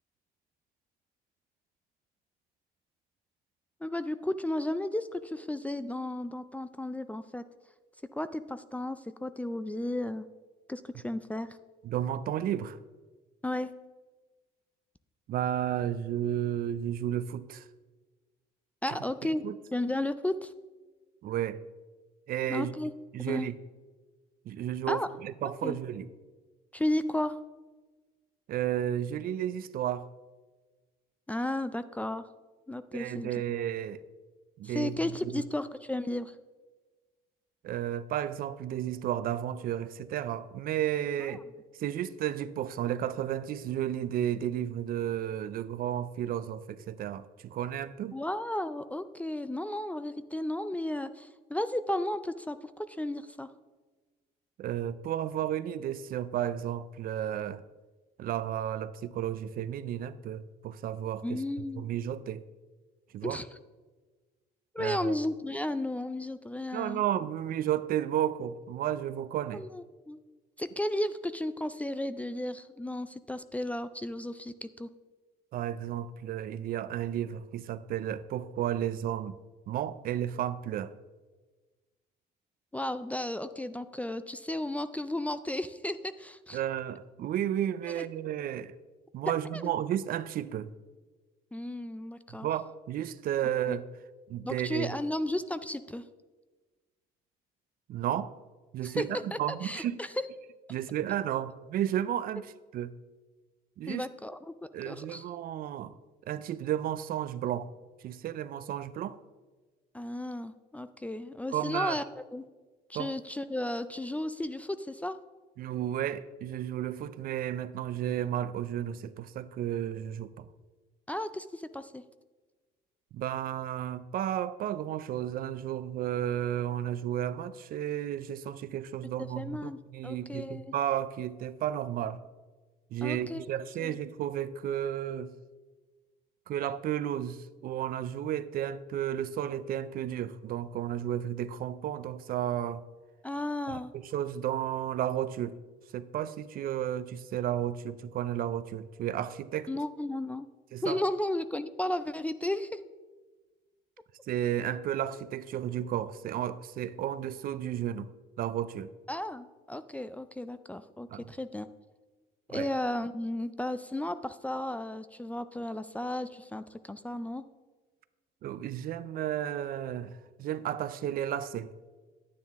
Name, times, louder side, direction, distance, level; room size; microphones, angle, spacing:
voice 1, 3.8-7.4 8.1-10.3 10.7-11.5 13.4-13.7 18.8-19.4 19.7-20.5 22.5-22.9 23.2-23.5 24.9-25.1 25.6-25.8 26.7-27.4 31.3-32.2 32.7-33.3 34.6-36.3 48.1-53.5 61.2-61.9 63.2-63.5 64.7-67.0 69.5-70.2 70.6-74.9 82.7-86.6 89.5-89.6 91.5-92.5 93.7-93.8 94.4-96.0 98.8-100.1 103.9-104.5 104.8-105.2 109.9-112.0 112.3-112.4 112.9-115.2 121.1-122.0 129.2-130.7 133.0-133.4 133.8-134.0 143.2-143.9 149.7-150.5 150.8-152.8 159.1-161.7 162.5-167.4, left 1 dB, 10° left, 0.4 m, -34 dB
voice 2, 11.8-12.8 15.3-17.7 18.9-19.0 19.4-19.5 21.2-21.6 22.3-22.7 23.1-23.6 24.5-26.1 28.5-30.1 32.9-34.0 34.6-35.4 37.6-41.4 41.8-48.2 54.6-57.6 58.2-62.4 63.1-63.4 64.8-65.2 66.7-69.6 75.5-79.4 79.7-80.9 86.5-88.7 89.1-90.7 92.3-93.9 94.3-95.0 97.9-98.3 98.7-100.0 100.7-102.9 103.8-104.1 104.7-105.9 106.3-107.7 108.0-109.2 111.5-112.0 112.9-113.1 115.6-120.5 123.1-132.2 132.9-135.3 136.5-142.8 143.7-145.6 145.9-149.7 150.7-151.0 154.3-158.1 158.4-158.9 161.1-161.3 162.5-162.7 168.4-171.7, right 11 dB, 60° right, 0.5 m, -33 dB
10.0 x 9.5 x 3.5 m
cardioid pair, 110°, 17 cm